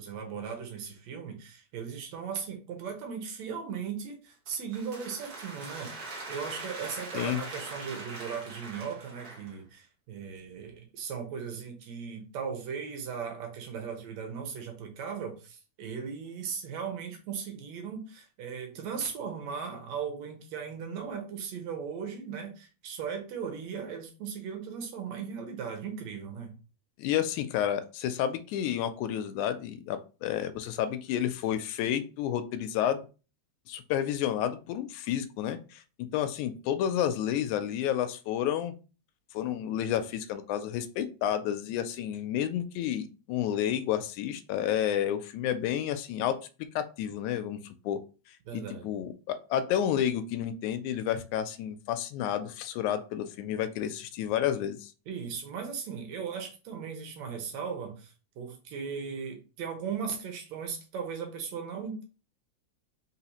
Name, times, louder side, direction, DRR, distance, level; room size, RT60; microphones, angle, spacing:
voice 1, 0.0-6.0 6.3-26.6 48.5-48.9 55.1-62.0, right 6 dB, 70° right, 4 dB, 2.0 m, -37 dB
sound 1, 4.5-9.6, right 2 dB, 90° right, 0.8 m, -42 dB
voice 2, 27.0-33.0 33.7-38.7 39.3-46.4 46.8-47.6 47.9-48.0 48.3-54.9, left 10 dB, 80° left, 10 dB, 1.9 m, -30 dB
4.1 x 4.0 x 2.9 m, 0.34 s
omnidirectional pair, 3.5 m